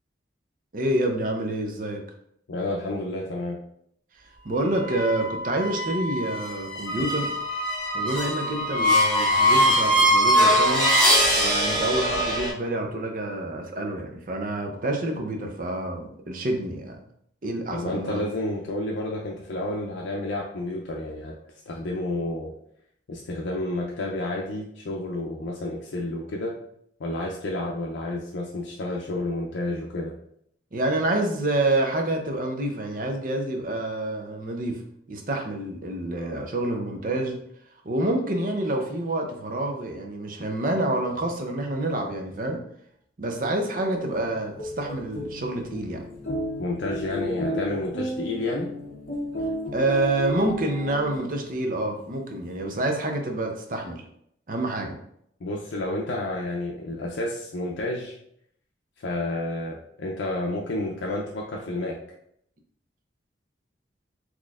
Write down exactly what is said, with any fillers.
ايه يا ابني، عامل ايه؟ ازيك؟ انا الحمد لله تمام. بقول لك، آه، كنت عايز اشتري آه، كمبيوتر. وبما انك انت ال- الخبير بتاع التكنولوجيا بتاعنا، فانت اول حد جه في بالي على طول اجي اساله يعني. فانا كنت عايز اشتري كمبيوتر، فارشدني يعني. ايه طب ما الاحسن انت حاجه؟ لازم تقول لي برضك انت في الاول هتعمل ايه على الكمبيوتر، يعني هتستخدمه استخدام مكتبي عادي شغل ومثلا اكسل وكده، ولا عايز تلعب، ولا عايز مثلا تشتغل شغل مونتاج وكده؟ يعني انا عايز آه، حاجه تبقى نظيفه، يعني عايز جهاز يبقى نظيف يستحمل ال- شغل المونتاج. وممكن يعني لو في وقت فراغ، يعني مش هنمانع ولا نخسر ان احنا نلعب، يعني فاهم. بس عايز حاجة تبقى تستحمل الشغل تقيل يعني. مونتاج يعني هتعمل مونتاج تقيل يعني؟ آه ممكن نعمل مونتاج تقيل، اه ممكن يعني، بس عايز حاجة تبقى تستحمل. أهم حاجة. بص، لو انت يعني الاساس مونتاج، فانت ممكن كمان تفكر في الماك.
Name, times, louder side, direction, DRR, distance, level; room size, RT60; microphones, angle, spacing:
voice 1, 0.7-2.0 4.4-7.3 7.9-10.9 11.4-17.0 17.4-18.2 30.7-34.8 35.1-37.4 37.8-42.6 43.2-46.1 49.7-54.0 54.5-55.0, right 1 dB, 45° right, 3 dB, 0.5 m, -27 dB
voice 2, 2.5-3.6 17.7-21.3 21.7-22.5 23.1-26.6 27.0-30.1 46.6-48.7 55.4-58.2 59.0-62.0, left 2 dB, 85° left, -2 dB, 0.5 m, -30 dB
sound 1, 4.8-12.5, equal, 5° left, 1.4 m, -22 dB
sound 2, 6.9-12.4, right 1 dB, 20° right, 1.0 m, -33 dB
sound 3, 43.9-51.5, left 1 dB, 50° left, 0.8 m, -34 dB
4.0 x 3.0 x 2.4 m, 0.70 s
head